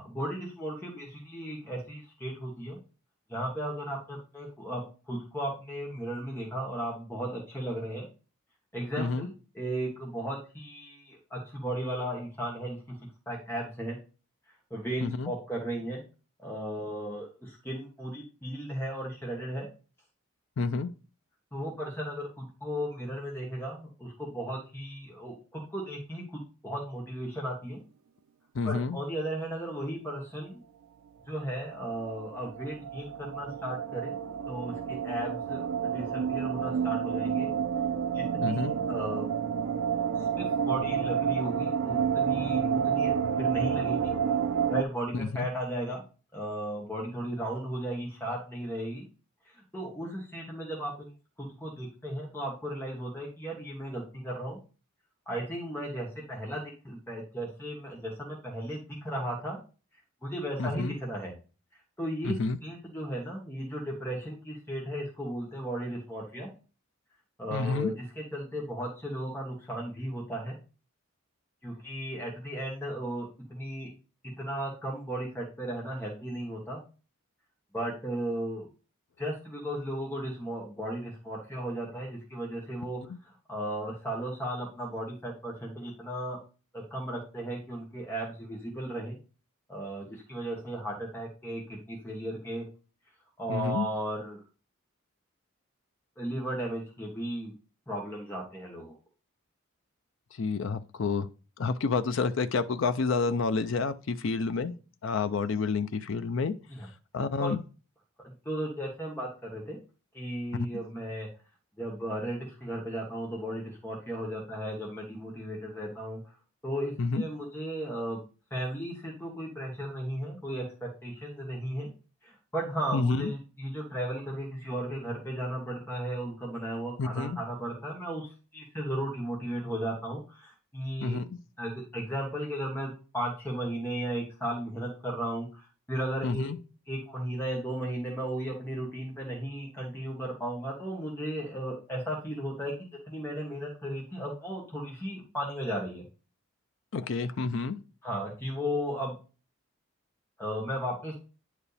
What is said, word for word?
Body dysmorphia basically एक ऐसी state होती है, जहाँ पे अगर आपने अपने को आप खुद को आपने मिरर में देखा और आप बहुत अच्छे लग रहे हैं। हुँ, एग्ज़ाम्पल, हुँ। एक बहुत ही अच्छी बॉडी वाला इंसान है जिसकी सिक्स पैक एब्स हैं, हुँ, वेन्स हुँ। पॉप कर रही हैं, अ, स्किन पूरी पील्ड है और श्रेडेड है। हुँ, हुँ। तो वो पर्सन अगर खुद को मिरर में देखेगा, उसको बहुत ही ओ खुद को देख के ही खुद बहुत मोटिवेशन आती है। हुँ, but hmm. On the other hand अगर वही पर्सन जो है अ, अब वेट गेन करना स्टार्ट करे, तो उसके एब्स डिसअपीयर होना स्टार्ट हो जाएँगे। हुँ, जितनी हुँ। अ, स्टिफ बॉडी लग रही होगी, उतनी उतनी फिर नहीं लगेगी, राइट? बॉडी में हुँ, हुँ। फैट आ जाएगा, अ, बॉडी थोड़ी राउंड हो जाएगी, शार्प नहीं रहेगी। तो उस स्टेट में जब आप इन खुद को देखते हैं, तो आपको रियलाइज़ होता है कि यार ये मैं गलती कर रहा हूँ। आई थिंक मैं जैसे पहला दिख प जैसे मैं जैसा मैं पहले दिख रहा था, मुझे वैसा हुँ, ही हुँ। दिखना है। तो हुँ, ये हुँ। स्टेट जो है ना, ये जो डिप्रेशन की स्टेट है, इसको बोलते हैं बॉडी डिस्मॉर्फिया, अ, हुँ, हुँ। जिसके चलते बहुत से लोगों का नुकसान भी होता है, क्योंकि एट द एंड अ, इतनी इतना कम बॉडी फैट पे रहना हेल्दी नहीं होता। बट जस्ट बिकॉज़ लोगों को डिस्मॉ बॉडी डिस्मॉर्फिया हो जाता है, जिसकी वजह से वो अ, सालों-साल अपना बॉडी फैट परसेंटेज इतना अ, कम रखते हैं कि उनके एब्स विज़िबल रहे, अ, जिसकी वजह से हार्ट अटैक के, किडनी फेलियर के हुँ, हुँ। और लिवर डैमेज के भी प्रॉब्लम्स आते हैं लोगों को। जी, आपको आपकी बातों से लगता है कि आपको काफ़ी ज़्यादा नॉलेज है आपकी फ़ील्ड में अ, बॉडी बिल्डिंग की फ़ील्ड में। जी हाँ। और अम, तो जैसे हम बात कर रहे थे हुँ, कि मैं जब रिलेटिव्स के घर पे जाता हूँ तो बॉडी डिस्मॉर्फिया हो जाता है, जब मैं डिमोटिवेटेड रहता हूँ, तो हुँ, हुँ, इसमें मुझे अ, फैमिली से तो कोई प्रेशर नहीं है, कोई एक्सपेक्टेशंस नहीं है। बट हाँ, हुँ, मुझे हुँ, ये जो ट्रैवल करके किसी और के घर पे जाना पड़ता है, उनका बनाया हुआ हुँ, खाना हुँ, खाना पड़ता है, मैं उस चीज़ से ज़रूर डिमोटिवेट हो जाता हूँ हुँ, कि हुँ, एग एग्ज़ाम्पल कि अगर मैं पाँच छह महीने या एक साल मेहनत कर रहा हूँ, फिर अगर हुँ, एक हुँ, 1 महीना या दो महीने में वही अपनी रूटीन पे नहीं कंटिन्यू कर पाऊँगा, तो मुझे अ, ऐसा फ़ील होता है कि जितनी मैंने मेहनत करी थी, अब वो थोड़ी-सी पानी में जा रही है। ओके, हुँ, हुँ, हाँ, कि वो अब अ, मैं वापस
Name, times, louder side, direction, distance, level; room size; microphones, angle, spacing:
voice 1, 0.0-2.8 3.3-4.8 5.1-8.1 8.7-12.8 13.3-14.0 14.7-16.0 16.4-19.7 21.5-27.8 28.6-30.6 31.3-34.1 34.5-37.5 38.1-39.3 40.1-44.1 44.7-46.0 46.3-49.0 49.4-51.1 51.4-54.6 55.3-59.6 60.2-61.3 62.0-66.5 67.4-68.0 68.3-70.6 71.6-73.9 74.4-76.8 77.7-78.7 79.2-83.0 83.5-86.4 86.7-89.2 89.7-92.6 93.4-94.4 96.2-97.5 97.9-98.9 106.7-106.9 107.4-107.5 108.2-109.8 110.1-111.3 111.8-116.2 116.6-118.2 118.5-121.9 122.2-131.2 131.6-136.5 136.9-146.0 148.0-149.1 150.4-151.1, right 1 dB, 10° left, 1.4 m, -35 dB
voice 2, 9.0-9.3 15.0-15.3 20.6-20.9 28.5-29.0 38.4-38.7 45.1-45.5 60.6-60.9 62.2-62.6 67.5-67.9 93.5-93.9 100.3-101.3 101.6-104.7 105.0-106.5 107.1-107.6 110.5-110.7 117.0-117.2 122.9-123.3 127.0-127.4 131.0-131.4 136.2-136.6 146.9-147.8, left 4 dB, 60° left, 0.4 m, -29 dB
sound 1, 31.7-44.8, right 7 dB, 75° right, 0.3 m, -29 dB
9.7 x 4.7 x 3.4 m
head